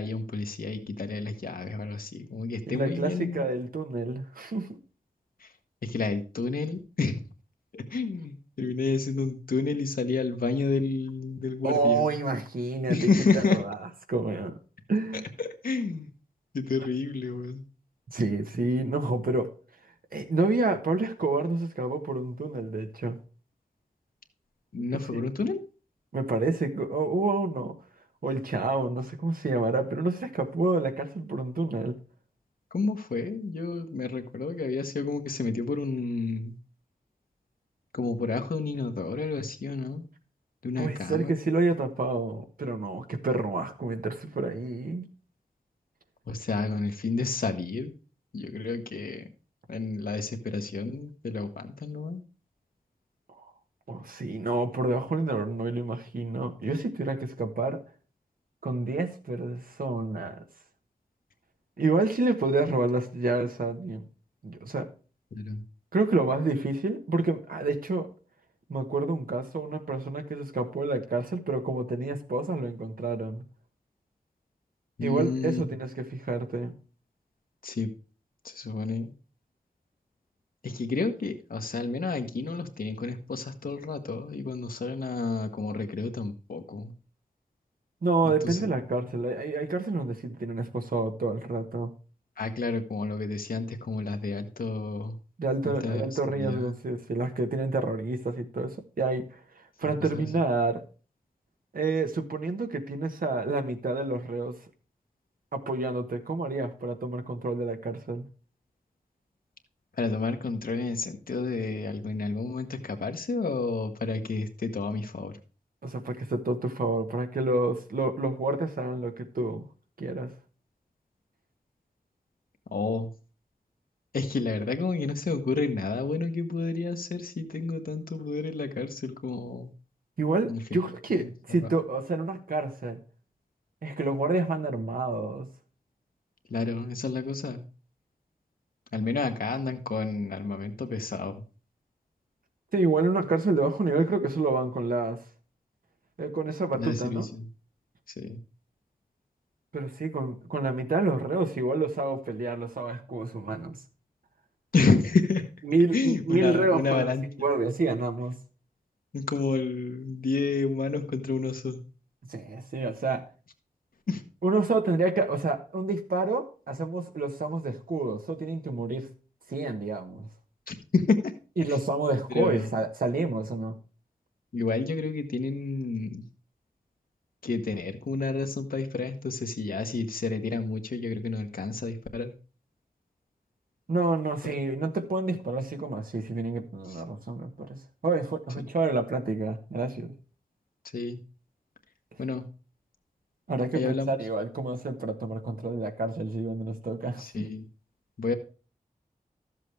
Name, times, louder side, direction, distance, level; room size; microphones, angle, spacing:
voice 1, 0.0-3.4 5.4-5.5 5.8-7.2 7.7-12.2 12.9-13.6 15.1-16.1 16.5-17.6 24.7-25.6 32.7-36.6 37.9-40.1 40.6-41.6 46.3-47.9 48.3-49.3 49.7-52.2 65.3-65.6 75.0-75.7 77.6-77.9 78.4-79.1 80.6-86.9 88.4-88.6 92.4-95.2 95.6-96.0 96.4-96.8 99.8-100.3 109.9-115.4 122.7-123.1 124.1-129.7 130.5-130.6 131.1-131.3 131.6-131.7 136.5-137.7 138.9-141.4 146.7-147.5 148.2-148.4 154.7-155.5 155.9-157.3 159.1-161.8 164.1-164.2 170.7-171.3 171.7-171.8 172.3-172.7 174.5-176.2 177.4-182.3 184.4-184.5 186.9-187.0 190.9-191.2 192.2-192.5 193.7-194.1 197.2-197.7 198.2-198.3, left 4 dB, 80° left, 1.2 m, -30 dB
voice 2, 2.7-4.8 11.6-13.1 13.3-13.7 14.1-14.6 14.9-15.2 18.1-19.5 20.1-23.2 25.1-25.2 26.1-27.8 28.2-32.0 40.8-45.1 53.3-53.5 53.9-57.8 58.6-60.4 61.8-64.0 64.4-64.9 65.9-68.1 68.7-73.4 75.0-76.7 88.0-91.9 95.4-99.4 99.8-100.8 101.7-104.6 105.5-108.2 115.8-119.7 120.0-120.3 130.2-133.0 133.8-135.5 142.7-145.2 146.2-147.3 149.7-153.8 155.6-157.1 157.4-158.4 162.3-163.2 164.4-169.1 169.5-170.3 171.6-173.8 183.9-190.1 193.5-197.4, right 3 dB, 80° right, 1.3 m, -28 dB
12.5 x 7.5 x 3.4 m
wide cardioid pair, 70°, 15 cm